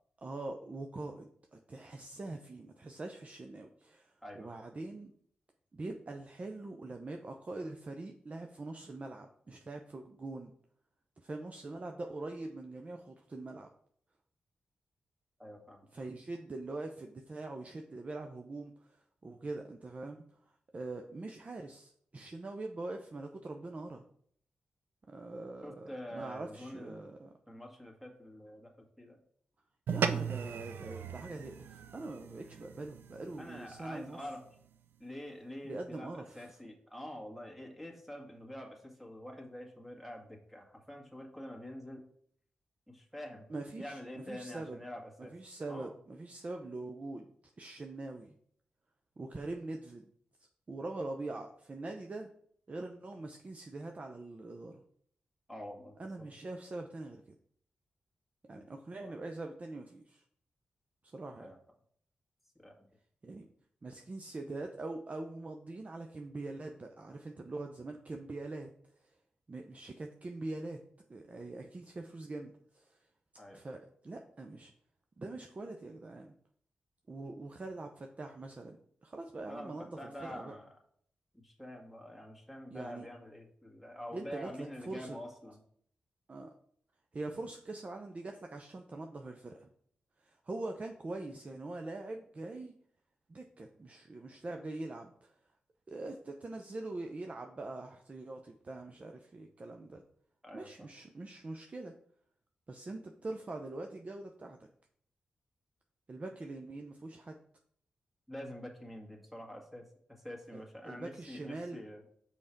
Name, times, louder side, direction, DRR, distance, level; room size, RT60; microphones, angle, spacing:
voice 1, 0.2-5.1 5.7-10.5 11.2-13.7 15.9-20.3 20.7-24.0 25.1-27.3 29.9-34.2 35.6-36.4 43.5-44.0 44.3-44.8 45.2-47.3 47.6-48.3 49.2-50.1 50.7-52.3 52.7-54.8 56.0-57.2 58.5-60.2 61.0-61.5 63.2-63.4 63.8-68.7 69.0-69.1 69.5-70.8 71.1-73.0 73.5-74.7 75.2-76.3 77.1-80.5 82.7-83.1 84.1-85.2 86.3-86.5 87.1-89.7 90.2-92.7 93.3-95.3 95.9-100.0 100.5-101.9 102.7-104.6 106.1-107.4 110.5-111.8, right 2 dB, 40° right, 4 dB, 0.7 m, -43 dB
voice 2, 15.4-15.8 25.6-27.1 27.5-28.7 29.0-29.2 33.4-34.4 35.0-42.0 42.9-43.4 43.8-45.3 45.7-45.9 55.5-56.2 58.5-58.6 61.4-61.6 62.6-62.8 73.4-73.6 79.5-80.6 81.3-85.6 100.4-100.9 108.3-109.8 110.2-112.0, left 1 dB, 5° right, 1 dB, 1.9 m, -46 dB
sound 1, 29.9-34.5, right 7 dB, 75° right, 0.5 m, -38 dB
5.4 x 4.9 x 4.5 m, 0.64 s
supercardioid pair, 40°, 4 cm